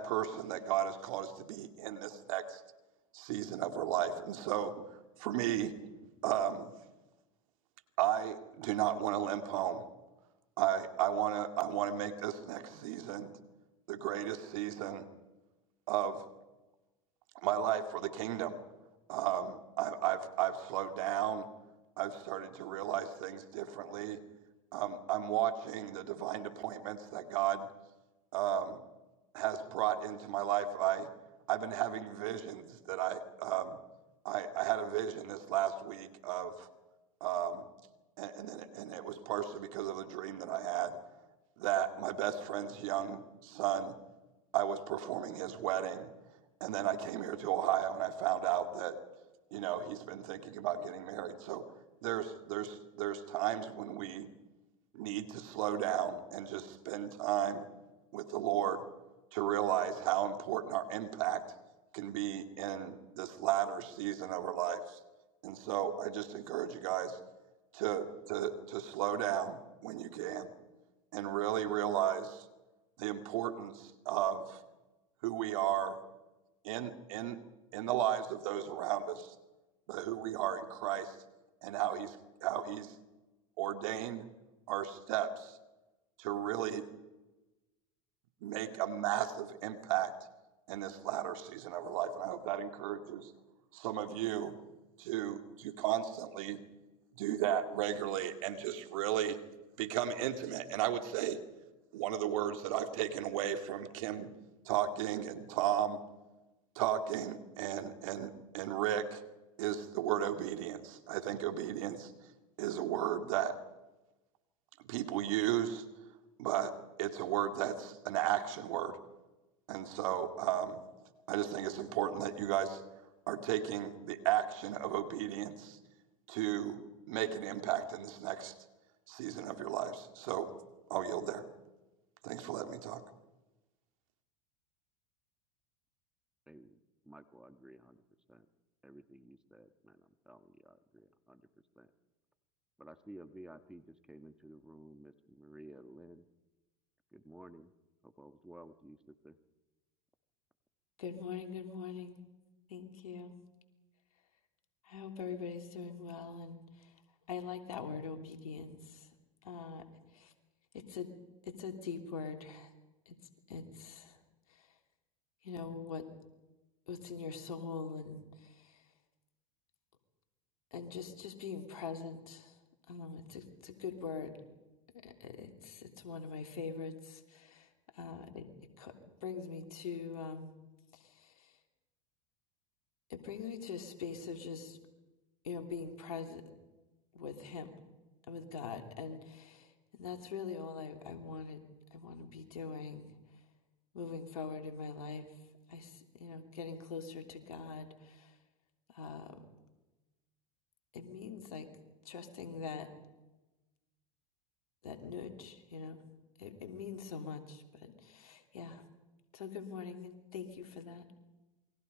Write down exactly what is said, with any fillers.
person that God has called us to be in this next season of our life. And so for me, um, I do not want to limp home. I, I want to I want to make this next season the greatest season of my life for the kingdom. Um, I, I've I've slowed down. I've started to realize things differently. Um, I'm watching the divine appointments that God um, has brought into my life. I I've been having visions that I um, I, I had a vision this last week of, um, and and, then, and it was partially because of a dream that I had, that my best friend's young son, I was performing his wedding, and then I came here to Ohio and I found out that, you know, he's been thinking about getting married. So there's there's there's times when we need to slow down and just spend time with the Lord to realize how important our impact can be in this latter season of our lives. And so I just encourage you guys to to to slow down when you can and really realize the importance of who we are in in in the lives of those around us, but who we are in Christ and how he's how he's ordained our steps to really make a massive impact in this latter season of our life. And I hope that encourages some of you to to constantly do that regularly and just really become intimate. And I would say one of the words that I've taken away from Kim talking and Tom talking and and and Rick is the word obedience. I think obedience is a word that people use, but it's a word that's an action word. And so um, I just think it's important that you guys are taking the action of obedience to make an impact in this next season of your lives. So I'll yield there. Thanks for letting me talk. Hey, Michael, I agree one hundred percent. Everything you said, man, I'm telling you, I agree one hundred percent. But I see a V I P just came into the room, Miss Maria Lynn. Good morning. Hope all is well with you, sister. Good morning, good morning. Thank you. I hope everybody's doing well, and I like that word, obedience. Uh, it's a it's a deep word. It's it's you know what what's in your soul, and and just just being present. Um, it's a it's a good word. It's it's one of my favorites. Uh, it, it brings me to um, it brings me to a space of just you know being present with Him and with God, and, and that's really all I, I wanted. I want to be doing, moving forward in my life. I you know getting closer to God. Uh, it means like trusting that. that nudge, you know, it, it means so much, but yeah. So good morning, and thank you for that.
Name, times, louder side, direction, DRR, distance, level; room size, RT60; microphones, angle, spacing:
voice 1, 0.0-2.6 3.1-4.8 5.2-5.7 6.2-6.7 8.0-9.9 10.6-13.3 13.9-15.0 15.9-16.2 17.4-18.6 19.1-21.5 22.0-24.2 24.7-27.7 28.3-28.8 29.3-31.1 31.5-33.8 34.2-36.7 37.2-37.6 38.2-41.0 41.6-43.9 44.5-46.1 46.6-49.0 49.5-51.6 52.0-54.3 54.9-57.7 58.1-58.8 59.3-61.5 61.9-65.0 65.4-67.2 67.7-70.5 71.1-72.4 73.0-74.6 75.2-76.0 76.6-77.4 77.7-79.3 79.9-81.1 81.6-82.9 83.6-84.3 84.7-85.6 86.2-86.8 88.4-90.1 90.7-93.3 93.7-94.5 95.0-96.6 97.2-99.4 99.8-101.4 101.9-104.3 104.7-106.0 106.8-109.2 109.6-112.1 112.6-113.6 114.9-115.8 116.4-116.7 117.0-119.0 119.7-120.8 121.3-122.8 123.3-125.8 126.3-126.8 127.1-128.5 129.1-130.5 130.9-131.4 132.2-133.0, right 11 dB, 70° right, 7 dB, 2.4 m, -34 dB
voice 2, 137.1-138.0 138.3-138.4 138.8-139.9 140.3-141.4 141.8-141.9 142.8-143.8 144.1-146.2 147.1-147.7 148.0-149.0 149.2-149.3, right 1 dB, 5° right, 9 dB, 1.5 m, -54 dB
voice 3, 151.0-152.2 152.7-153.3 154.8-156.9 157.3-159.1 159.4-159.8 160.1-160.3 160.7-161.1 161.4-162.7 163.0-163.1 163.5-164.2 164.5-164.7 165.4-166.0 166.9-168.9 170.7-172.6 172.9-174.3 175.0-178.5 178.8-178.9 179.2-180.5 180.9-181.6 183.1-184.8 185.4-186.4 187.1-187.7 188.3-189.7 190.0-191.7 191.9-193.1 193.9-195.3 195.7-198.4 198.9-199.4 200.9-201.7 202.0-202.9 204.8-206.0 206.4-208.8 209.3-211.1, left 6 dB, 80° left, 5 dB, 3.2 m, -43 dB
28.5 x 22.5 x 5.4 m, 1.1 s
hypercardioid pair, 90°, 18 cm